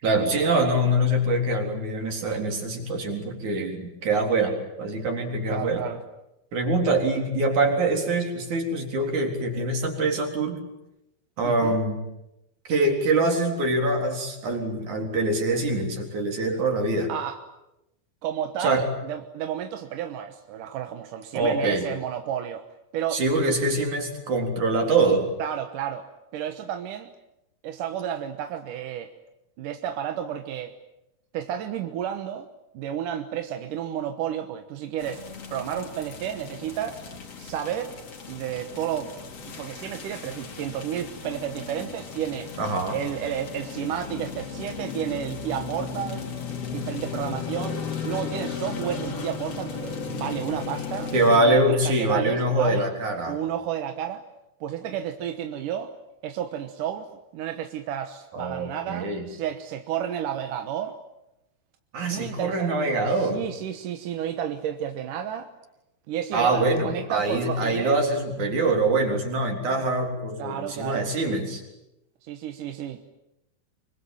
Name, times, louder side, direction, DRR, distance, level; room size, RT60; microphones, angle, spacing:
voice 1, 0.0-5.9 6.5-10.6 11.4-12.0 12.6-17.1 18.6-18.9 21.3-21.9 23.1-25.3 42.6-43.0 51.1-53.4 58.3-59.3 61.9-63.4 66.3-71.6, right 2 dB, 45° right, 3 dB, 5.1 m, -24 dB
voice 2, 5.5-6.0 11.4-11.8 17.1-17.4 18.2-22.7 22.9-23.2 25.4-27.1 27.6-29.1 29.6-30.7 31.3-32.5 32.7-35.2 35.5-37.0 37.4-37.9 38.3-39.1 39.5-42.5 42.9-46.3 46.7-52.9 53.3-54.2 54.6-55.9 56.2-57.1 57.3-61.0 62.0-65.5 66.1-68.0 70.4-71.1 72.2-73.1, right 10 dB, 65° right, 7 dB, 2.3 m, -31 dB
sound 1, 35.0-51.4, left 5 dB, 40° left, 3.4 m, -36 dB
25.5 x 24.5 x 9.0 m, 0.90 s
omnidirectional pair, 4.8 m